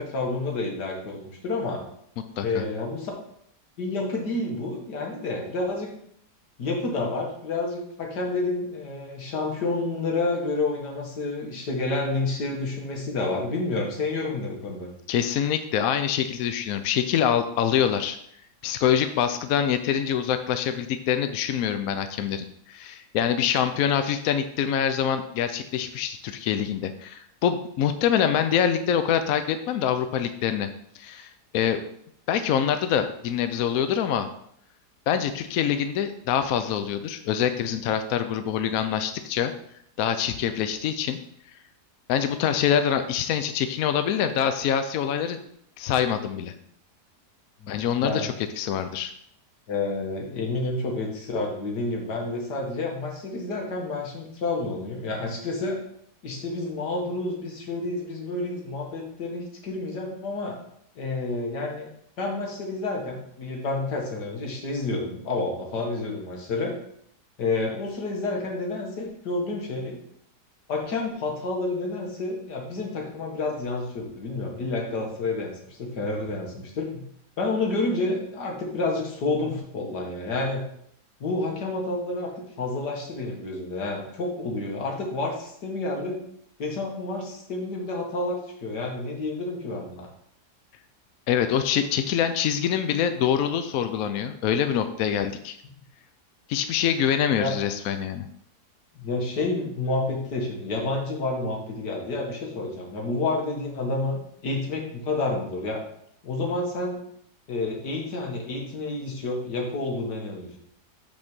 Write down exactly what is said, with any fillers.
Nefes da illaki olmuştur ama, Mutlaka. eee, bir yapı değil bu yani de birazcık yapı da var. Birazcık hakemlerin, eee, şampiyonlara göre oynaması, işte, gelen linçleri düşünmesi de var. Bilmiyorum, senin yorumun ne bu konuda? Kesinlikle aynı şekilde düşünüyorum. Şekil al- alıyorlar. Psikolojik baskıdan yeterince uzaklaşabildiklerini düşünmüyorum ben hakemlerin. Yani bir şampiyonu hafiften ittirme her zaman gerçekleşmişti Türkiye Ligi'nde. Bu muhtemelen ben diğer ligleri o kadar takip etmem de Avrupa liglerini. Ee, belki onlarda da bir nebze oluyordur ama bence Türkiye Ligi'nde daha fazla oluyordur. Özellikle bizim taraftar grubu holiganlaştıkça daha çirkefleştiği için bence bu tarz şeylerden içten içe çekiniyor olabilirler. Daha siyasi olayları saymadım bile. Bence onlarda da Yani, çok etkisi vardır. eee, eminim çok etkisi var. Dediğim gibi ben de sadece maçları izlerken ben şimdi Trabzonluyum. Ya açıkçası işte biz mağduruz, biz şöyleyiz, biz böyleyiz muhabbetlerine hiç girmeyeceğim ama eee, yani ben maçları izlerken bir, ben birkaç sene önce işte izliyordum. Avalla falan izliyordum maçları. Eee, o sıra izlerken nedense hep gördüğüm şey hakem hataları nedense ya bizim takıma biraz yansıyordu. Bilmiyorum. İlla Galatasaray'a da yansımıştır, Fener'e de yansımıştır. Ben onu görünce artık birazcık soğudum futboldan ya. Yani bu hakem hataları artık fazlalaştı benim gözümde. Yani çok oluyor. Artık VAR sistemi geldi. Geçen VAR sisteminde bile hatalar çıkıyor. Yani ne diyebilirim ki ben buna? Evet, o çe- çekilen çizginin bile doğruluğu sorgulanıyor. Öyle bir noktaya geldik. Hiçbir şeye güvenemiyoruz Ya resmen yani. Ya şey muhabbeti de şimdi yabancı var muhabbeti geldi. Ya bir şey soracağım. Ya bu var dediğin adamı eğitmek bu kadar mı zor? Ya o zaman sen e, eğitim hani eğitimle ilgisi yok. Yapı olduğuna inanıyorsun.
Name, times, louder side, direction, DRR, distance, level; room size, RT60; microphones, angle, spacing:
voice 1, 0.0-1.8 2.4-3.1 3.8-5.9 6.6-14.9 47.6-47.7 48.0-48.3 49.7-55.8 56.2-60.5 61.0-61.9 62.2-66.7 67.4-70.0 70.7-77.0 77.4-80.6 81.2-82.3 82.6-86.2 86.6-90.1 97.4-97.6 99.0-105.8 106.2-107.0 107.5-110.6, left 2 dB, 85° left, 0 dB, 2.1 m, -29 dB
voice 2, 15.1-18.2 18.6-30.7 30.9-31.8 32.3-34.3 35.1-39.5 40.0-41.2 42.1-45.4 45.8-46.5 47.7-49.1 91.3-95.6 96.5-98.2, left 9 dB, 70° left, 9 dB, 0.9 m, -25 dB
6.1 x 4.3 x 6.0 m, 0.69 s
omnidirectional pair, 1.7 m